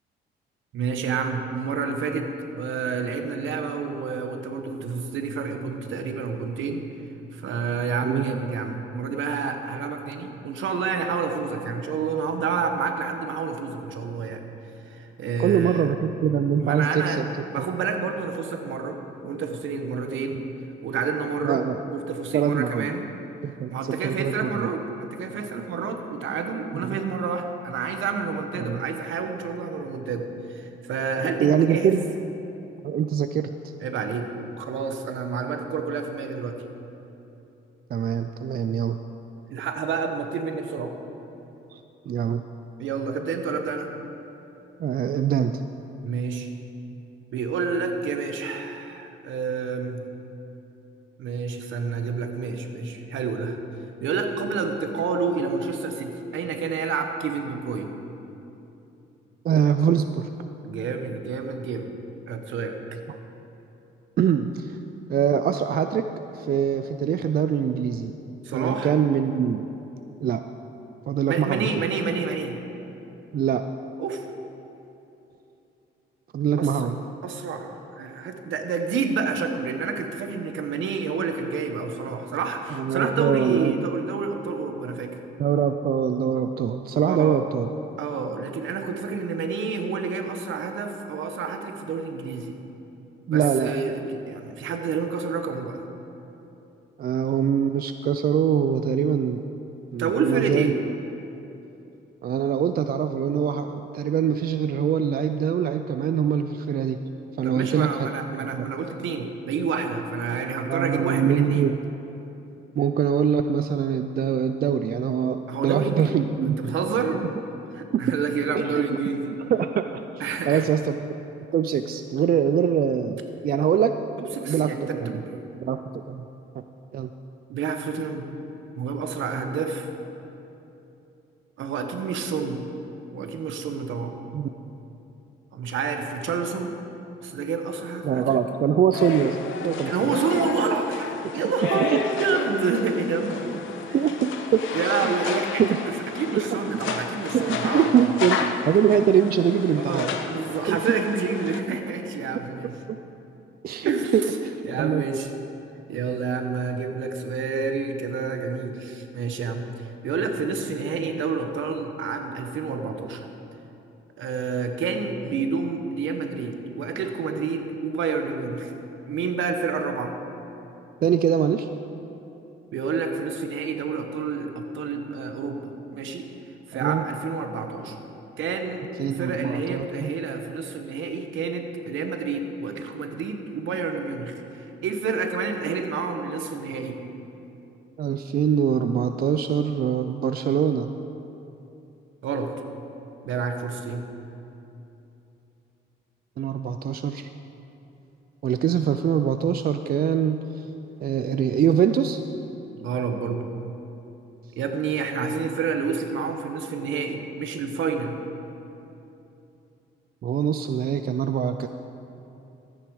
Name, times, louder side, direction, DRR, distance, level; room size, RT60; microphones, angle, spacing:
voice 1, 0.7-2.3 2.6-6.8 7.3-14.4 14.9-15.9 16.6-17.2 17.5-19.0 19.2-20.4 20.8-21.6 21.9-23.1 23.7-32.0 33.8-34.3 34.6-36.6 39.5-40.9 42.8-43.9 46.0-46.5 47.3-50.1 51.2-53.6 54.0-57.9 60.6-61.9 62.3-62.8 68.4-69.0 71.3-72.6 74.0-74.3 76.6-76.9 77.2-85.2 87.1-87.4 88.0-92.5 93.3-95.8 100.0-100.8 107.4-111.7 115.5-116.1 116.4-117.2 117.7-119.3 120.2-120.7 124.2-125.4 127.5-128.3 128.7-129.9 131.6-132.6 133.1-134.1 135.5-136.7 137.2-138.4 139.9-144.0 144.7-148.1 149.7-152.7 153.8-154.3 154.6-155.3 155.9-163.3 164.2-168.7 169.1-170.1 172.7-176.2 176.7-178.0 178.4-187.0 192.2-192.6 193.2-194.0 202.8-203.5 204.6-208.2, right 5 dB, 75° right, 6 dB, 1.1 m, -29 dB
voice 2, 8.0-8.3 15.4-17.2 21.4-21.8 22.3-22.9 23.4-24.7 26.8-27.0 28.6-28.8 31.4-32.0 32.8-33.5 37.9-39.0 41.7-41.8 42.1-42.4 44.8-45.5 59.4-60.3 64.2-64.8 65.1-66.1 66.3-68.1 68.5-69.6 70.2-70.4 71.1-71.9 73.3-73.6 76.3-77.0 82.7-83.9 85.4-87.7 93.3-93.7 97.0-99.4 99.9-100.8 102.2-107.0 107.4-108.1 108.5-108.7 110.7-111.8 112.8-116.6 117.9-118.1 118.5-118.8 119.5-121.0 121.5-123.9 124.4-125.1 125.6-126.2 126.5-126.6 126.9-127.1 134.3-134.5 138.0-140.2 141.8-142.0 143.9-144.7 145.6-145.8 146.3-146.4 147.3-150.1 150.7-150.8 152.9-153.0 153.6-155.0 171.0-171.7 176.8-177.0 179.0-180.1 188.0-190.9 196.4-197.3 198.4-200.6 201.0-202.2 210.2-211.7, right 8 dB, 50° right, 9 dB, 0.4 m, -23 dB
sound 1, 138.9-151.6, left 6 dB, 75° left, 0.9 m, -32 dB
13.5 x 9.6 x 4.8 m, 2.9 s
cardioid pair, 90°, 20 cm